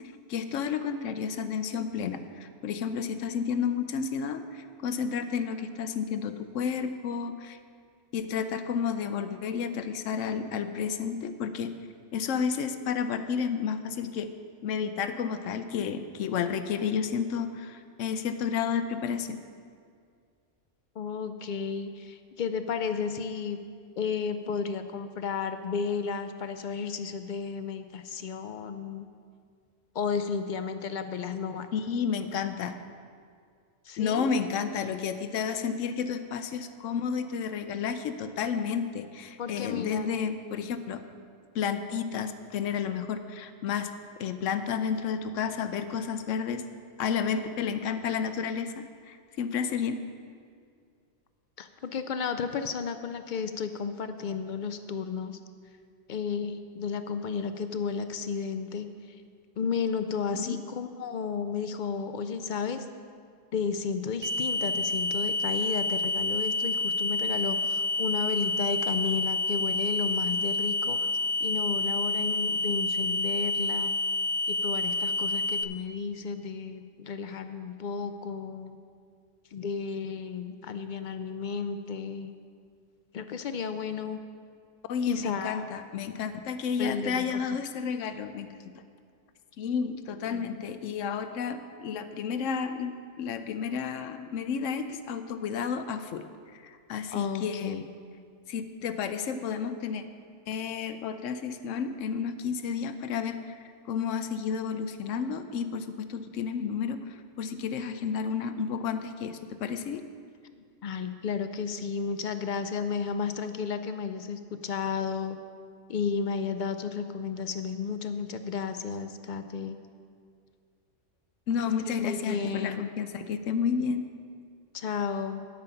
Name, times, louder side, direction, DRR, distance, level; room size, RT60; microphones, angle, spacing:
voice 1, 0.3-7.6 8.1-11.8 12.1-14.3 14.6-19.4 31.7-32.8 34.0-41.0 41.5-43.9 44.2-46.6 47.0-50.0 60.4-60.6 84.9-88.7 89.6-96.2 96.5-97.8 98.5-100.0 100.5-103.6 103.9-107.0 107.4-110.0 121.5-124.1, left 6 dB, 85° left, 9 dB, 1.0 m, -31 dB
voice 2, 21.0-23.6 24.0-29.1 29.9-31.7 33.9-34.3 39.4-40.1 51.6-55.4 56.1-58.9 59.6-62.8 63.5-71.0 71.4-73.9 74.5-78.8 79.5-82.3 83.1-84.2 85.0-85.7 86.8-87.3 90.3-90.6 97.1-97.8 110.5-115.4 115.9-119.8 122.0-122.9 124.7-125.5, left 6 dB, 65° left, 9 dB, 0.5 m, -33 dB
sound 1, 64.2-75.6, left 2 dB, 60° right, 1.0 m, -29 dB
8.9 x 8.8 x 5.6 m, 2.2 s
omnidirectional pair, 1.3 m